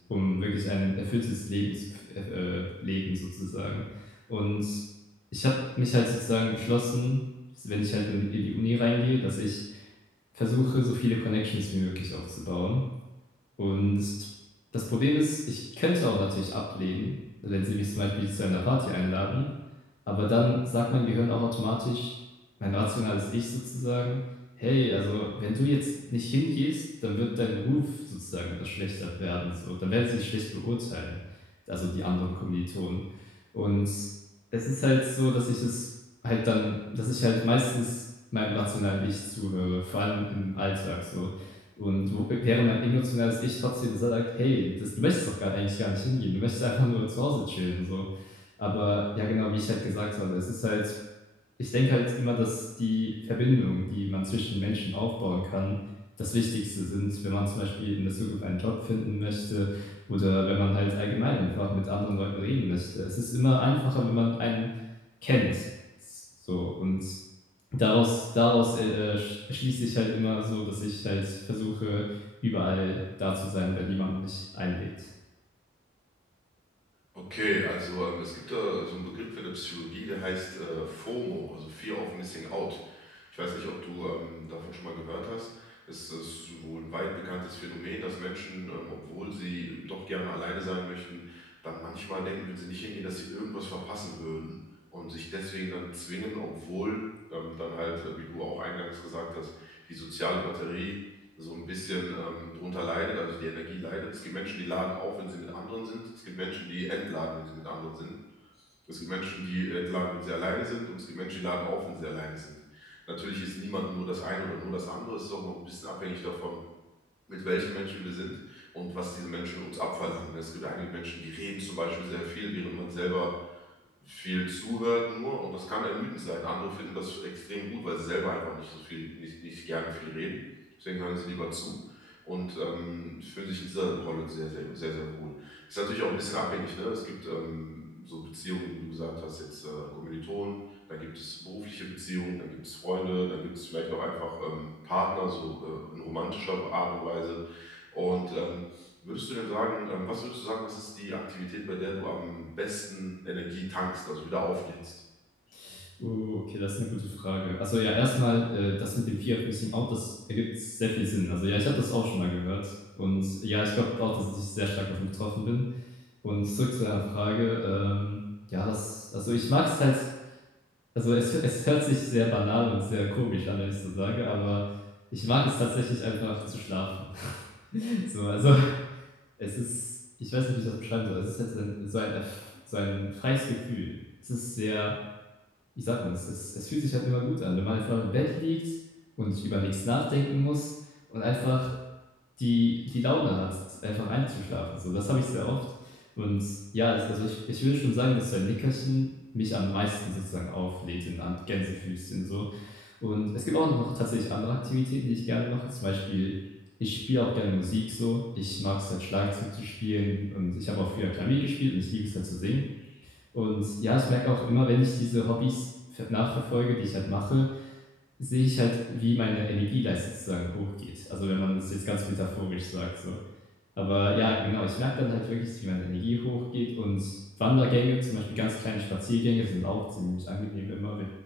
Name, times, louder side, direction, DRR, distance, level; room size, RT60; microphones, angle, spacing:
voice 1, 0.1-4.0 4.3-4.8 5.3-7.2 7.6-9.8 10.3-12.8 13.6-14.1 14.7-17.1 17.4-19.5 20.1-22.1 22.6-24.2 24.6-31.2 31.7-34.1 34.5-35.9 36.2-38.0 38.3-50.9 51.6-55.8 56.2-64.7 65.2-65.7 66.1-66.2 66.5-67.1 67.7-75.1 155.5-165.8 166.2-168.2 168.5-170.1 171.0-174.6 175.1-177.4 177.7-178.7 179.4-179.9 180.2-183.9 184.2-184.9 185.8-188.8 189.2-190.7 191.1-191.7 192.4-199.1 199.3-206.3 206.8-212.6 213.0-215.7 215.9-217.7 218.2-223.2 223.8-231.1, left 2 dB, 45° left, -3 dB, 0.4 m, -28 dB
voice 2, 77.1-94.5 94.9-97.0 97.3-100.9 101.4-108.1 108.9-116.6 117.3-123.7 124.0-130.4 130.8-154.9, equal, ahead, -11 dB, 1.2 m, -35 dB
3.8 x 2.8 x 2.6 m, 1.0 s
head